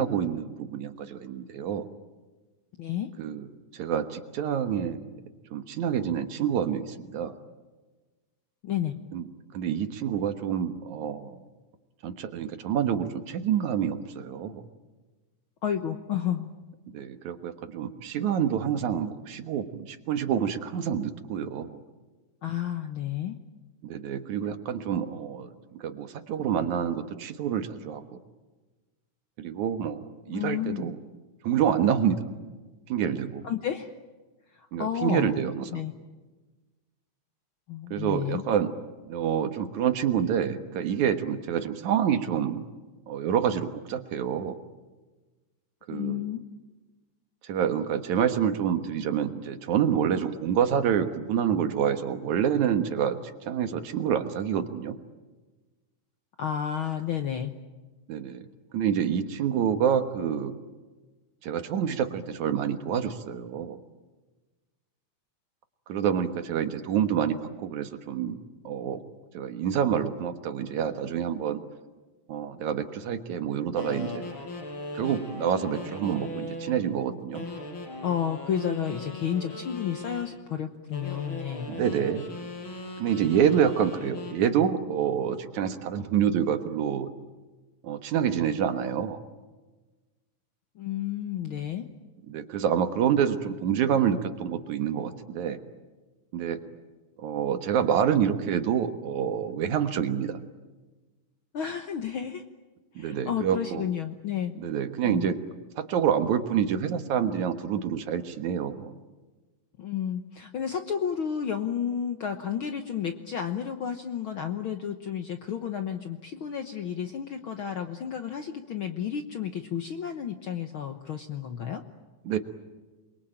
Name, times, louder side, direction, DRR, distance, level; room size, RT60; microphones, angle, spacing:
voice 1, 0.0-1.8 3.2-3.5 3.7-5.1 5.5-7.4 9.1-9.2 9.5-11.4 12.0-14.6 16.9-21.8 23.8-25.5 25.8-28.2 29.4-31.0 31.4-32.2 32.9-33.4 34.7-35.8 37.9-38.7 39.1-42.6 43.1-44.6 45.9-46.2 47.5-53.2 53.5-55.0 58.1-58.5 58.7-60.5 61.4-63.8 65.9-68.4 68.6-69.0 69.3-71.6 72.3-74.3 74.9-77.5 81.7-82.2 83.0-87.1 87.8-89.2 92.3-95.6 96.3-96.6 97.2-100.4 103.0-103.8 104.6-105.4 105.8-108.9 122.3-122.4, right 8 dB, 70° right, 9 dB, 2.8 m, -27 dB
voice 2, 2.8-3.1 8.6-8.9 15.6-16.5 22.4-23.4 30.3-30.9 33.4-33.9 34.5-35.3 35.7-35.9 37.7-38.4 45.9-46.4 56.4-57.5 78.0-81.7 90.7-91.9 101.5-102.4 102.9-104.5 105.0-105.3 109.8-121.8, left 9 dB, 60° left, 7 dB, 1.4 m, -31 dB
sound 1, 73.8-76.8 77.3-80.3 80.9-84.4, left 2 dB, 40° left, 6.1 m, -38 dB
28.0 x 22.5 x 8.9 m, 1.2 s
omnidirectional pair, 3.6 m